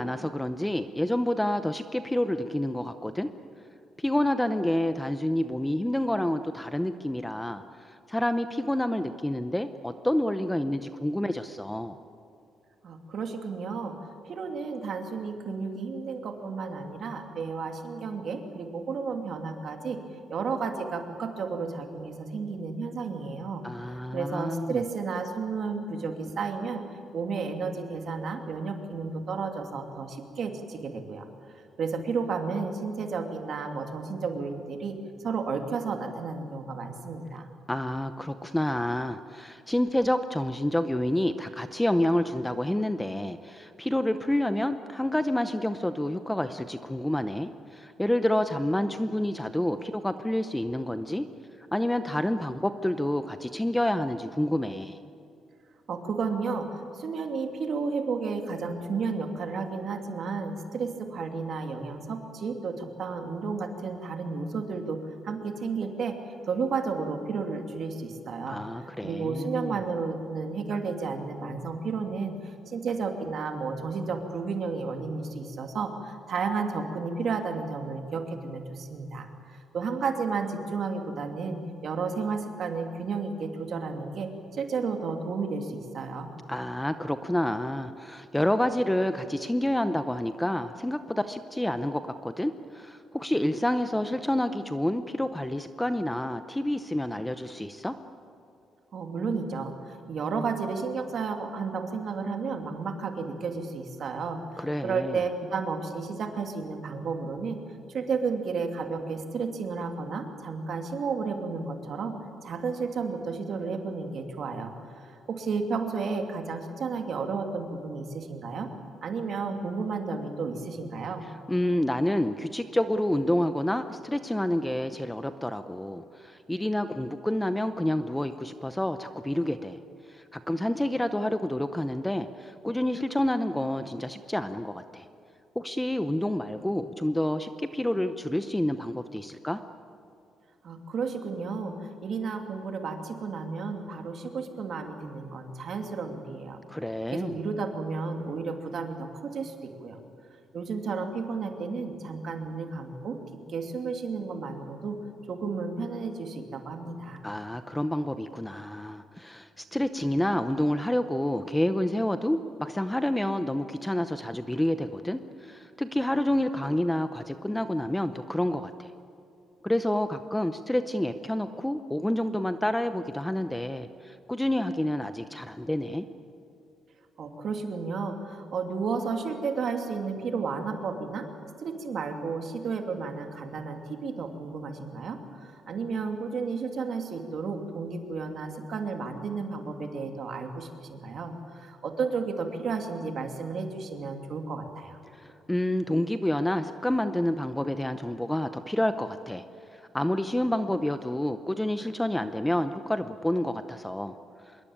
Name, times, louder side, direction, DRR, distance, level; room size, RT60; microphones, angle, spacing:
voice 1, 0.0-3.3 4.0-12.0 23.6-24.8 37.7-51.3 51.7-55.0 68.5-69.8 86.5-98.0 104.6-105.2 121.5-129.8 130.1-135.1 135.6-139.6 146.7-147.4 157.2-168.9 169.6-176.1 195.1-199.4 199.7-204.1, left 1 dB, 5° left, 9 dB, 0.7 m, -28 dB
voice 2, 12.8-13.9 14.3-20.0 20.3-23.6 24.1-26.8 27.1-31.3 31.8-35.0 35.2-37.5 55.9-66.1 66.5-79.3 79.7-81.6 81.8-86.3 98.9-104.4 104.8-107.6 107.9-112.1 112.4-114.7 115.0-118.7 119.0-121.2 140.6-146.6 147.1-150.0 150.5-153.2 153.5-155.0 155.3-157.2 177.2-181.2 181.6-195.0, right 4 dB, 45° right, 4 dB, 2.9 m, -32 dB
25.5 x 22.0 x 8.8 m, 2.6 s
cardioid pair, 170°, 0 cm